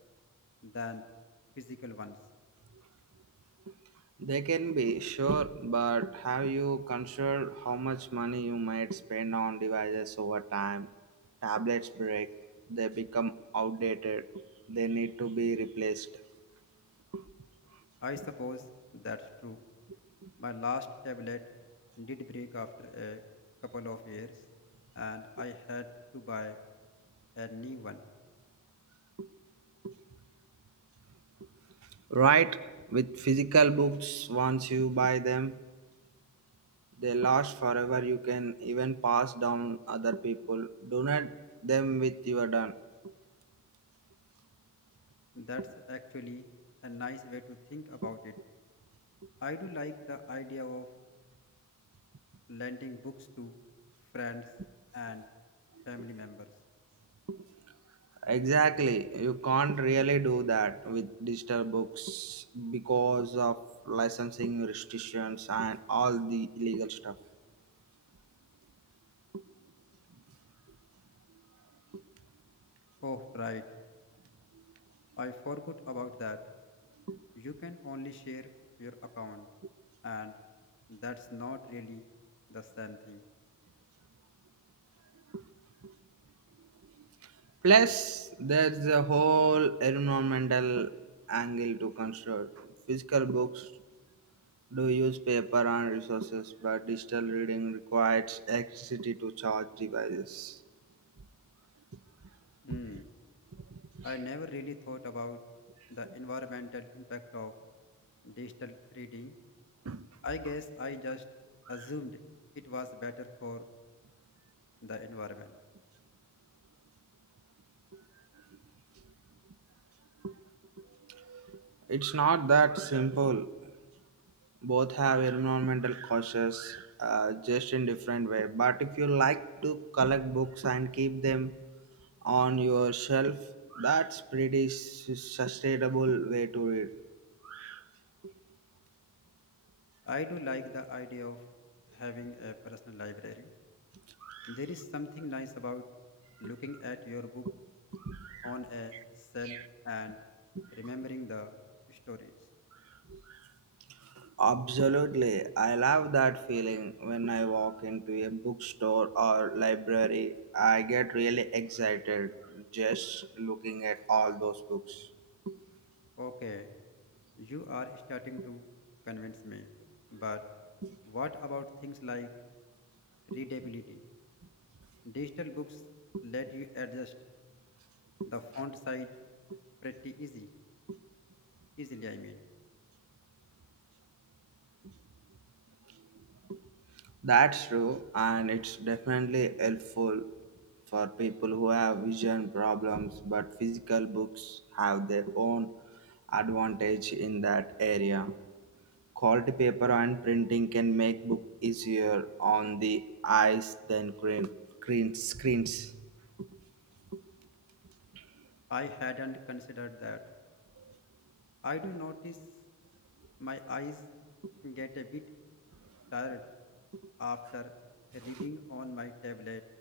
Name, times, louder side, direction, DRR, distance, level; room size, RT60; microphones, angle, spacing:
voice 1, 0.6-1.1 1.6-2.2 18.0-18.6 18.9-19.6 20.4-21.4 22.0-23.2 23.7-24.3 24.9-26.6 27.4-28.0 45.3-46.5 46.8-48.3 49.4-50.9 52.5-53.5 54.1-54.5 54.9-55.2 55.9-56.4 73.0-73.6 75.2-76.4 77.3-78.5 78.8-79.5 80.0-80.3 80.9-82.0 82.5-83.2 102.6-103.0 104.0-105.4 105.9-107.5 108.2-109.3 110.2-111.2 111.7-112.2 112.6-113.6 114.8-115.5 140.1-141.4 141.9-143.5 144.5-145.8 146.4-147.5 148.4-148.9 149.3-149.6 149.8-150.2 150.7-151.5 151.9-152.3 166.2-166.7 167.4-168.6 169.0-169.7 170.1-170.4 171.1-172.3 173.3-174.0 175.0-175.8 176.2-177.1 178.3-179.1 179.8-180.5 181.8-182.4 208.7-210.2 211.6-212.4 213.4-214.0 214.6-215.2 216.1-216.4 217.2-217.7 218.1-219.6, left 3 dB, 60° left, 11 dB, 1.4 m, -40 dB
voice 2, 4.2-10.9 11.4-12.3 12.7-14.4 14.7-16.1 17.1-17.2 20.2-20.3 29.2-29.3 29.8-29.9 32.1-32.6 32.9-35.6 37.0-41.3 41.6-42.7 57.3-57.4 58.2-67.2 69.3-69.4 77.1-77.2 85.3-85.4 85.8-85.9 87.6-90.9 91.3-93.7 94.7-100.6 109.9-110.1 117.9-118.0 120.2-120.3 121.1-121.6 121.9-123.7 124.6-131.5 132.2-133.4 133.7-136.9 137.4-137.8 144.2-144.6 147.9-148.5 149.5-149.6 150.6-150.7 153.1-153.2 154.4-165.1 165.5-165.6 168.4-168.5 170.8-170.9 173.3-173.4 176.1-176.2 178.2-178.3 179.5-179.6 180.9-181.0 186.5-186.6 187.2-190.3 190.9-195.7 196.3-198.4 199.2-204.5 204.8-205.9 206.4-206.5 207.1-207.2 210.8-210.9 218.2-218.3, right 5 dB, 75° right, 18 dB, 0.7 m, -29 dB
18.5 x 14.5 x 9.6 m, 1.4 s
head